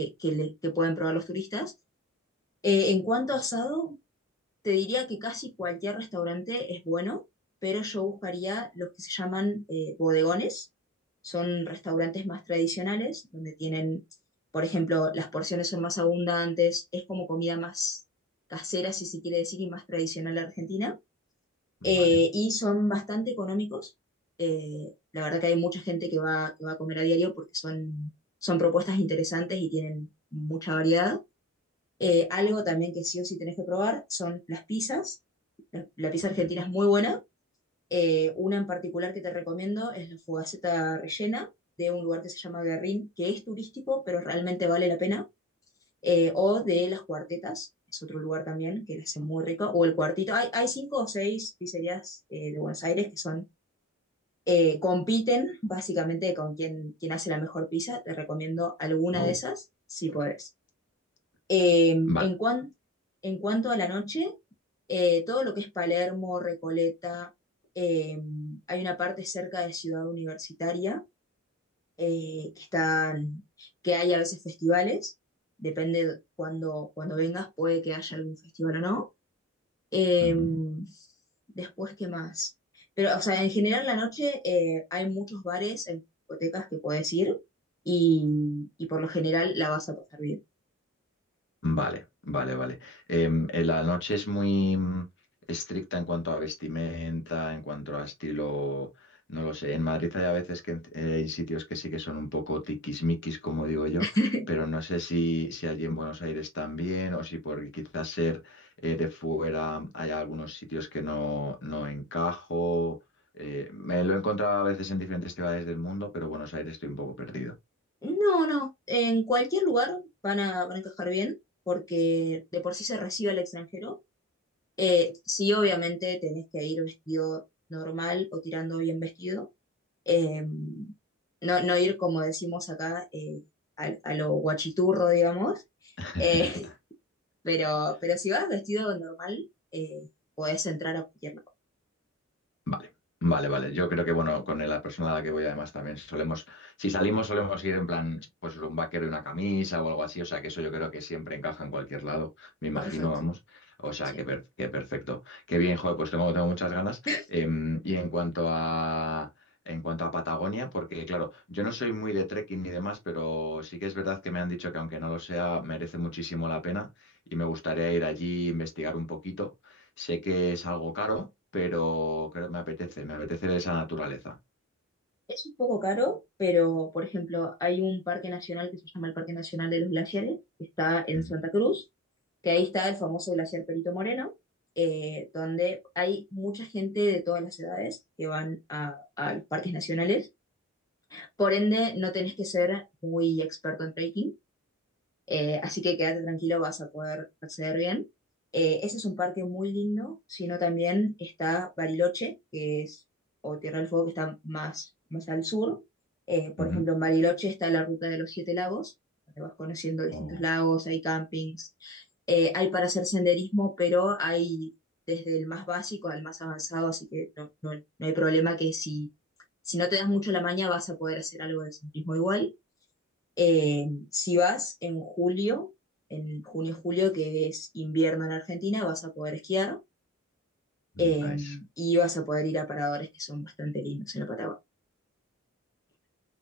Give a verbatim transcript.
que, le, que pueden probar los turistas. Eh, en cuanto a asado, te diría que casi cualquier restaurante es bueno, pero yo buscaría los que se llaman eh, bodegones. Son restaurantes más tradicionales, donde tienen, por ejemplo, las porciones son más abundantes, es como comida más casera, si se quiere decir, y más tradicional argentina. Vale. Eh, y son bastante económicos. Eh, la verdad que hay mucha gente que va, que va a comer a diario porque son, son propuestas interesantes y tienen mucha variedad. Eh, algo también que sí o sí tenés que probar son las pizzas. La, la pizza argentina es muy buena. Eh, una en particular que te recomiendo es la fugaceta rellena de un lugar que se llama Guerrín, que es turístico, pero realmente vale la pena. Eh, o de las Cuartetas, es otro lugar también que le hace muy rico. O el Cuartito. Hay, hay cinco o seis pizzerías eh, de Buenos Aires que son eh, compiten básicamente con quien, quien hace la mejor pizza. Te recomiendo alguna oh. de esas, si podés. Eh, en, cuan, en cuanto a la noche, eh, todo lo que es Palermo, Recoleta, eh, hay una parte cerca de Ciudad Universitaria eh, que, están, que hay a veces festivales, depende cuando, cuando vengas, puede que haya algún festival o no. Eh, después, ¿qué más? Pero, o sea, en general la noche eh, hay muchos bares, en discotecas que puedes ir y, y por lo general la vas a pasar bien. Vale, vale, vale. Eh, la noche es muy estricta en cuanto a vestimenta, en cuanto a estilo, no lo sé. En Madrid hay a veces que eh, hay sitios que sí que son un poco tiquismiquis, como digo yo, pero no sé si, si allí en Buenos Aires también, o si por quizás ser eh, de fuera hay algunos sitios que no, no encajo. Eh, me lo he encontrado a veces en diferentes ciudades del mundo, pero Buenos Aires estoy un poco perdido. No, no. En cualquier lugar van a, van a encajar bien, porque de por sí se recibe al extranjero. Eh, sí, obviamente tenés que ir vestido normal o tirando bien vestido. Eh, no, no ir, como decimos acá, eh, a, a lo guachiturro, digamos. Eh, pero, pero si vas vestido normal, eh, podés entrar a cualquier lado. Vale. Vale, vale. Yo creo que, bueno, con la persona a la que voy además también solemos, si salimos solemos ir en plan, pues un vaquero y una camisa o algo así, o sea que eso yo creo que siempre encaja en cualquier lado, me imagino, perfecto. Vamos. O sea, sí. que, per que perfecto. Qué bien, joder, pues tengo, tengo muchas ganas. Eh, y en cuanto a en cuanto a Patagonia, porque claro, yo no soy muy de trekking ni demás, pero sí que es verdad que me han dicho que aunque no lo sea, merece muchísimo la pena y me gustaría ir allí, investigar un poquito. Sé que es algo caro, pero creo que me apetece, me apetece esa naturaleza. Es un poco caro, pero por ejemplo, hay un parque nacional que se llama el Parque Nacional de los Glaciares, que está en Santa Cruz, que ahí está el famoso glaciar Perito Moreno, eh, donde hay mucha gente de todas las edades que van a, a los parques nacionales. Por ende, no tenés que ser muy experto en trekking, eh, así que quédate tranquilo, vas a poder acceder bien. Eh, ese es un parque muy lindo, sino también está Bariloche, que es, o Tierra del Fuego, que está más, más al sur. Eh, por uh-huh. ejemplo, en Bariloche está la ruta de los siete lagos, donde vas conociendo distintos uh-huh. lagos, hay campings, eh, hay para hacer senderismo, pero hay desde el más básico al más avanzado, así que no, no, no hay problema que si, si no te das mucho la maña vas a poder hacer algo de senderismo igual. Eh, si vas en julio, en junio y julio, que es invierno en Argentina, vas a poder esquiar eh, nice. Y vas a poder ir a paradores que son bastante lindos en la Patagonia.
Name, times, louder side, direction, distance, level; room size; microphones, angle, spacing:
voice 1, 0.0-1.7 2.6-4.0 4.6-7.2 7.6-10.7 11.2-14.0 14.5-18.0 18.5-21.0 21.8-23.9 24.4-28.1 28.4-31.2 32.0-35.1 35.7-37.2 37.9-41.5 41.8-45.2 46.0-47.7 47.9-53.4 54.5-59.6 59.9-60.5 61.5-62.7 63.2-64.4 64.9-67.3 67.8-71.0 72.0-75.1 75.6-79.1 79.9-80.9 81.5-82.5 83.0-86.0 86.3-87.4 87.9-90.4 104.0-104.5 118.0-121.3 121.7-124.0 124.8-127.4 127.7-129.5 130.1-130.9 131.4-133.4 133.8-135.6 136.2-136.7 137.4-139.4 139.7-140.1 140.4-141.4 152.7-153.1 157.1-157.2 175.4-180.4 180.8-181.8 182.4-184.3 184.8-190.3 191.1-194.3 195.3-198.1 198.5-203.0 203.4-205.8 206.3-208.9 209.4-214.7 215.1-219.1 219.7-222.5 223.4-225.7 226.1-229.8 231.0-234.6, left 1 dB, 15° left, 0.7 m, -28 dB
voice 2, 21.8-22.2 59.1-59.4 62.1-62.3 80.2-80.5 91.6-95.1 95.5-98.9 99.3-104.0 104.5-113.0 113.3-117.5 136.0-136.5 142.7-142.9 143.2-153.4 153.8-157.0 157.3-159.3 159.7-166.9 167.3-174.4 181.1-181.2 206.6-206.8 210.1-210.4 231.0-231.5, left 1 dB, 55° left, 1.0 m, -30 dB
3.9 x 2.9 x 2.4 m
head